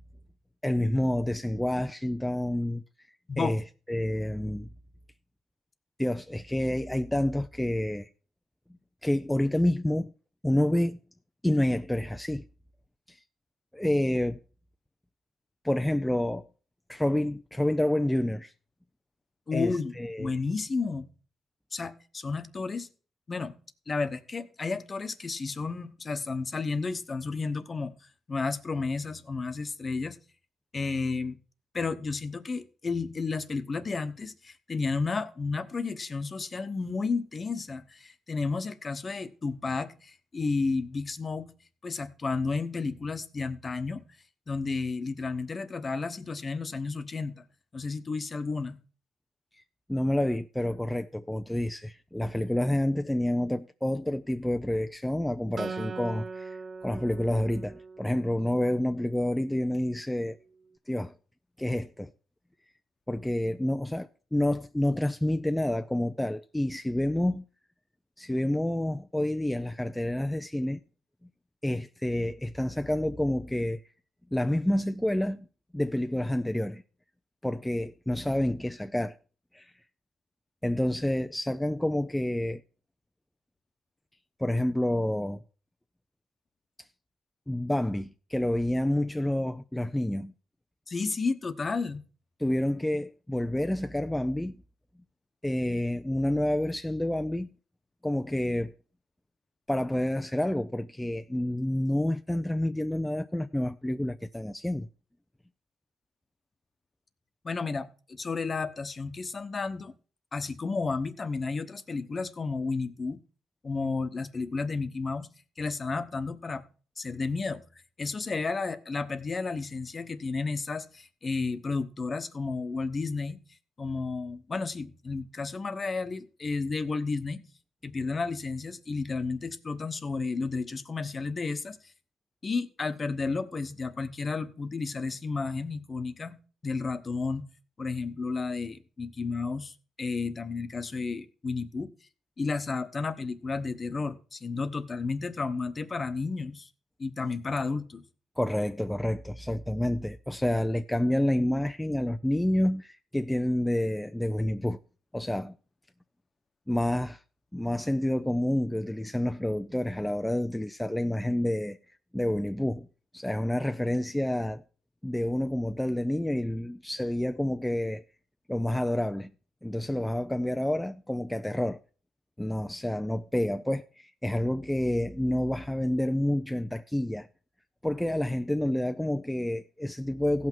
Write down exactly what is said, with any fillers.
el mismo Denzel Washington, Bof, este, Dios, es que hay, hay tantos que, que ahorita mismo uno ve y no hay actores así. Eh, por ejemplo, Robin, Robin Darwin junior uy, Este, buenísimo. O sea, son actores, bueno, la verdad es que hay actores que sí son, o sea, están saliendo y están surgiendo como nuevas promesas o nuevas estrellas, eh, pero yo siento que el- el- las películas de antes tenían una, una proyección social muy intensa. Tenemos el caso de Tupac y Big Smoke, pues actuando en películas de antaño, donde literalmente retrataban la situación en los años ochenta. No sé si tuviste alguna. no me la vi, pero correcto, como tú dices. Las películas de antes tenían otro, otro tipo de proyección a comparación con, con las películas de ahorita. Por ejemplo, uno ve una película de ahorita y uno dice, Dios, ¿qué es esto? Porque no, o sea, no, no transmite nada como tal. Y si vemos, si vemos hoy día las carteleras de cine, este, están sacando como que la misma secuela de películas anteriores, porque no saben qué sacar. Entonces sacan como que, por ejemplo, Bambi, que lo veían mucho los, los niños, Sí, sí, total. tuvieron que volver a sacar Bambi, eh, una nueva versión de Bambi, como que para poder hacer algo, porque no están transmitiendo nada con las nuevas películas que están haciendo. Bueno, mira, sobre la adaptación que están dando, así como Bambi, también hay otras películas como Winnie Pooh, como las películas de Mickey Mouse, que la están adaptando para ser de miedo. Eso se debe a la, la pérdida de la licencia que tienen estas eh, productoras como Walt Disney, como, bueno, sí, en el caso más real es de Walt Disney, que pierden las licencias y literalmente explotan sobre los derechos comerciales de estas. Y al perderlo, pues ya cualquiera puede utilizar esa imagen icónica del ratón, por ejemplo, la de Mickey Mouse, eh, también el caso de Winnie Pooh, y las adaptan a películas de terror, siendo totalmente traumante para niños y también para adultos. Correcto, correcto, exactamente. O sea, le cambian la imagen a los niños que tienen de, de Winnie Pooh. O sea, más, más sentido común que utilizan los productores a la hora de utilizar la imagen de, de Winnie Pooh. O sea, es una referencia de uno como tal de niño y se veía como que lo más adorable. Entonces lo vas a cambiar ahora como que a terror. No, o sea, no pega, pues. Es algo que no vas a vender mucho en taquilla, porque a la gente no le da como que ese tipo de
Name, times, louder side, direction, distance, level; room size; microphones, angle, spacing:
voice 1, 0.6-2.8 3.4-3.6 3.9-4.7 6.0-8.1 9.0-10.1 10.4-11.0 11.4-12.5 13.1-13.2 13.7-14.4 15.6-16.5 16.9-18.5 19.5-20.3 49.9-60.4 60.9-61.1 61.6-62.1 63.1-67.4 68.2-70.8 71.6-73.8 74.3-75.5 75.7-76.8 77.4-79.2 79.5-79.7 80.6-82.6 84.4-85.4 87.5-90.3 92.4-94.5 95.4-97.5 98.0-98.7 99.7-104.9 148.4-154.8 155.1-155.6 156.7-157.2 157.5-161.8 162.1-162.9 163.1-164.6 165.0-168.0 168.5-169.3 169.6-171.8 172.4-177.3 177.8-180.5, left 1 dB, 5° left, 0.5 m, -28 dB
voice 2, 19.5-21.1 21.7-22.9 23.3-23.5 23.9-27.9 28.3-30.2 30.7-31.4 31.7-41.5 41.8-44.0 44.5-47.4 47.7-48.8 90.9-92.0 107.4-109.9 110.3-113.2 113.6-115.3 115.6-116.6 117.0-117.6 118.0-123.4 123.8-127.4 127.8-131.8 132.4-136.4 136.6-137.5 137.8-141.9 142.4-146.7 147.0-148.0, left 4 dB, 35° left, 1.0 m, -32 dB
Acoustic guitar, 55.6-59.0, right 5 dB, 40° right, 0.5 m, -40 dB
16.0 x 6.0 x 4.6 m
cardioid pair, 90°, 0 cm